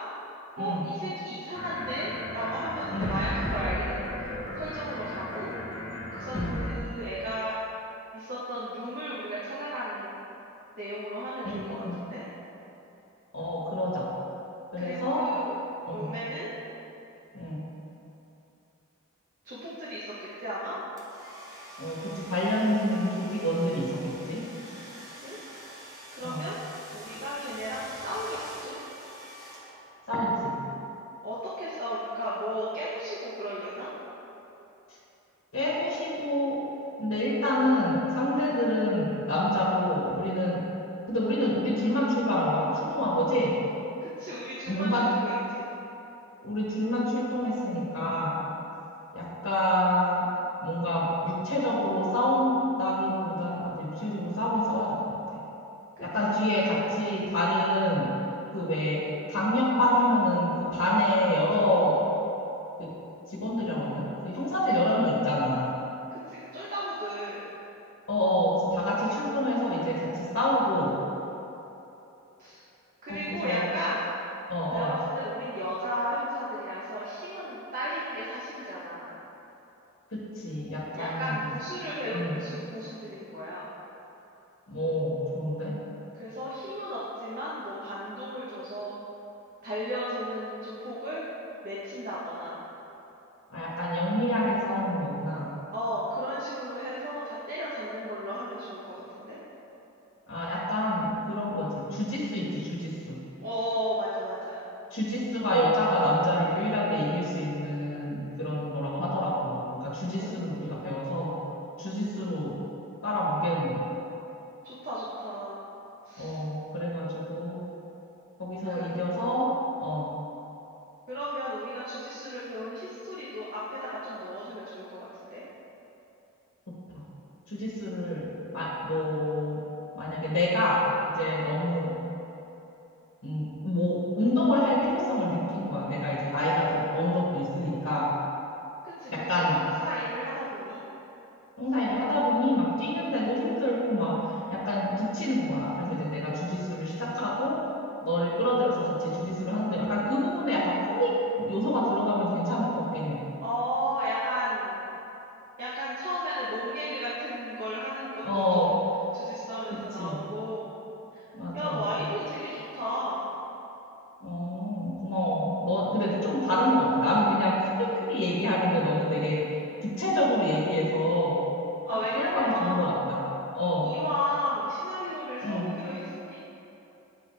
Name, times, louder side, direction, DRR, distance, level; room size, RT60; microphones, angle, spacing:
voice 1, 0.6-4.1 4.5-5.5 6.1-7.5 8.1-10.1 10.8-12.2 14.8-15.6 15.9-16.6 19.4-20.8 25.1-25.4 26.1-28.8 31.2-33.9 44.0-45.7 56.3-56.4 66.1-67.5 72.4-72.6 73.0-74.1 74.7-79.1 81.0-83.7 86.1-88.9 89.6-91.2 91.6-92.6 95.7-99.4 103.4-104.6 110.2-110.6 114.6-115.7 116.0-116.4 118.7-119.0 121.1-125.4 138.8-140.8 153.4-154.8 155.6-158.7 159.1-160.8 161.1-161.2 161.5-163.2 171.8-172.9 173.8-176.4, equal, 40° right, -8 dB, 1.0 m, -34 dB
sound 1, 1.6-6.8, left 1 dB, 20° left, 0.9 m, -35 dB
voice 2, 13.3-14.1 14.7-15.3 15.8-16.1 17.3-17.6 21.8-23.9 24.3-24.4 26.2-26.4 30.1-30.6 35.5-36.6 37.0-40.6 41.1-43.6 44.7-45.0 46.4-48.4 49.1-50.2 50.6-55.2 56.0-58.1 58.5-59.0 59.3-62.0 62.8-62.9 63.3-65.7 68.1-71.0 73.1-73.6 74.5-75.0 80.1-81.5 82.1-82.4 84.7-85.7 93.5-95.5 100.3-103.2 104.9-111.4 111.8-112.5 113.0-113.9 116.2-117.6 118.4-119.5 119.8-120.1 126.9-127.0 127.5-128.2 128.5-129.6 129.9-130.8 131.1-131.9 133.2-138.1 139.1-139.6 141.6-147.6 148.0-151.1 151.4-153.2 158.2-158.7 160.0-160.2 161.3-162.1 164.2-171.4 172.1-173.2 173.5-173.9 175.4-175.7, left 1 dB, 75° left, -5 dB, 1.3 m, -27 dB
sound 2, 21.0-30.1, equal, 15° right, 0.9 m, -46 dB
9.1 x 5.4 x 3.3 m, 3.0 s
head